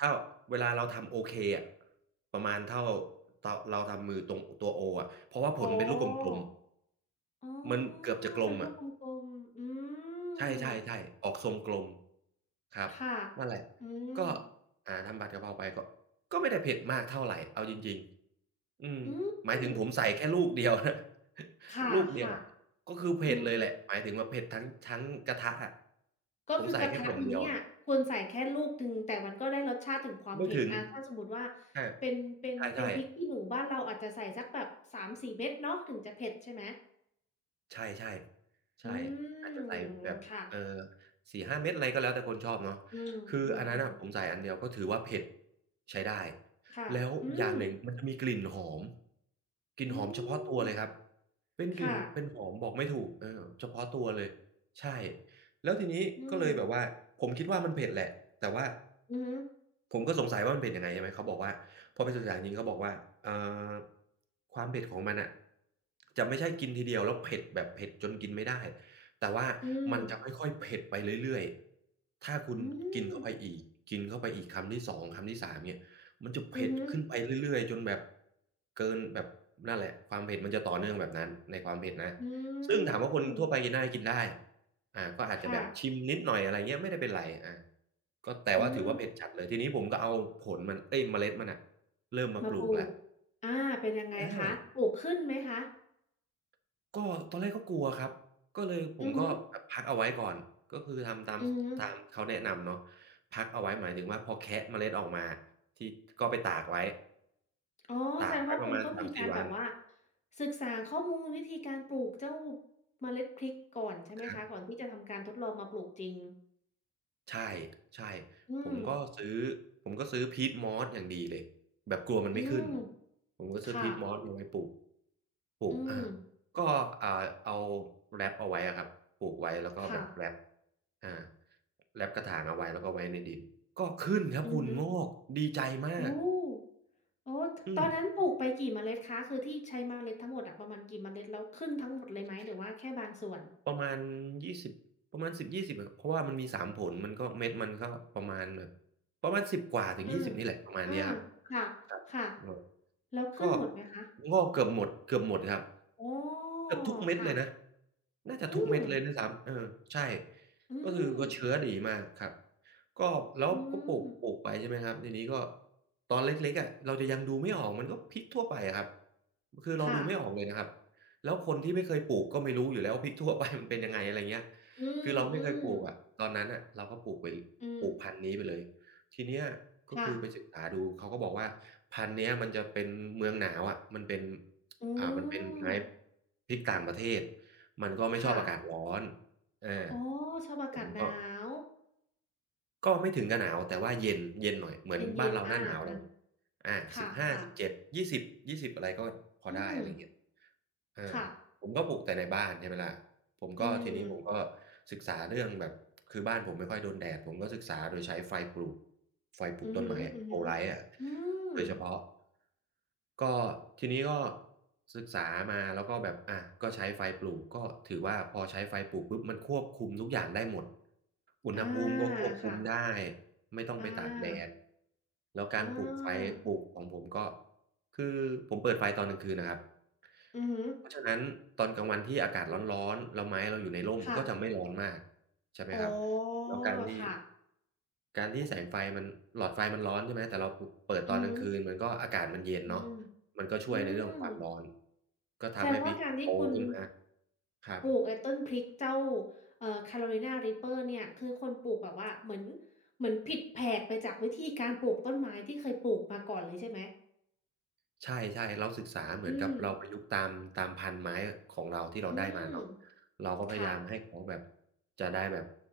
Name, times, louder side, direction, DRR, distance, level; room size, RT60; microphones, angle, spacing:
voice 1, 0.0-1.7 2.3-3.1 3.4-6.4 7.6-8.7 10.4-12.0 12.7-12.9 13.4-13.6 14.1-14.4 14.9-15.9 16.3-18.0 18.8-19.1 19.4-21.0 21.4-22.4 22.9-25.7 26.6-27.5 30.3-30.8 31.7-31.9 32.6-33.0 37.7-38.2 38.8-39.1 39.4-40.2 40.5-41.1 41.3-45.3 45.9-46.3 46.7-48.9 49.8-50.9 51.6-54.3 54.8-56.9 57.2-58.1 58.4-58.8 59.9-63.9 64.5-65.3 66.2-71.5 72.2-73.6 73.9-78.0 78.8-79.3 79.6-82.1 82.7-84.3 84.9-87.6 88.2-91.6 92.1-92.9 94.1-94.5 96.9-98.1 98.5-99.4 99.7-100.4 100.7-101.4 101.8-105.4 105.8-107.0 108.2-109.5 114.2-114.4 117.3-118.2 118.6-119.6 119.9-121.4 121.9-122.7 123.4-124.7 125.6-126.1 126.5-127.9 128.1-128.9 129.2-130.3 131.0-131.3 131.9-133.4 133.8-136.1 137.7-137.9 142.5-142.6 143.7-144.7 145.1-148.7 149.2-151.2 151.9-152.0 152.4-152.6 153.4-153.6 154.2-155.7 156.7-157.5 158.3-160.3 160.8-162.3 162.7-165.5 166.1-168.9 169.5-170.7 171.2-175.9 176.2-177.4 177.8-179.6 179.9-184.4 185.0-185.9 186.5-189.1 189.6-190.0 190.8-191.1 192.8-196.0 196.6-199.2 199.4-200.0 201.0-201.2 201.6-203.0 203.4-205.7 206.1-208.7 209.3-210.8 211.5-212.0 213.2-214.4 214.9-220.6 221.4-223.1 223.5-224.5 225.3-227.3 228.0-229.6 230.2-230.3 230.9-235.0 235.5-235.9 236.5-237.1 238.1-240.6 240.9-242.9 243.4-244.7 245.4-245.9 246.3-246.9 247.6-247.8 258.0-262.9 263.2-264.4 265.0-265.4, right 5 dB, 35° right, 9 dB, 0.4 m, -35 dB
voice 2, 5.6-6.4 7.4-10.8 12.9-13.3 13.8-14.4 19.0-19.8 21.7-22.4 23.3-23.6 26.5-31.7 32.0-36.8 38.8-40.5 42.9-43.9 46.7-47.0 47.2-47.7 49.9-50.7 51.7-52.1 56.2-56.6 59.1-59.5 69.6-70.1 72.5-73.2 76.5-76.9 82.2-83.5 85.4-85.7 88.6-89.0 92.4-92.9 93.4-95.7 99.0-99.4 101.4-101.8 107.9-109.7 110.4-112.6 113.0-116.3 118.5-118.9 122.3-122.9 123.6-124.0 125.7-126.2 129.8-130.1 134.4-134.8 136.0-136.6 137.3-143.5 150.1-150.4 150.8-151.2 151.5-151.7 152.1-152.3 153.1-154.0 156.0-157.3 158.4-158.9 160.7-161.3 163.5-164.1 169.8-170.1 174.8-175.8 177.6-177.9 179.9-180.2 184.8-185.8 188.1-188.5 189.9-191.6 195.0-196.0 196.9-197.5 199.5-199.9 201.1-201.3 203.6-204.2 209.6-210.5 211.0-211.7 221.5-222.6 223.8-224.4 225.6-226.4 230.3-230.7 234.0-234.3 235.7-237.2 241.1-241.5 242.7-243.1 243.7-244.4 245.6-246.7 247.8-249.2 249.6-252.6 253.0-256.9 259.2-259.7 262.1-262.8 263.5-263.8, left 1 dB, 25° left, 4 dB, 0.8 m, -37 dB
6.6 x 2.2 x 2.3 m, 0.69 s
cardioid pair, 90°, 30 cm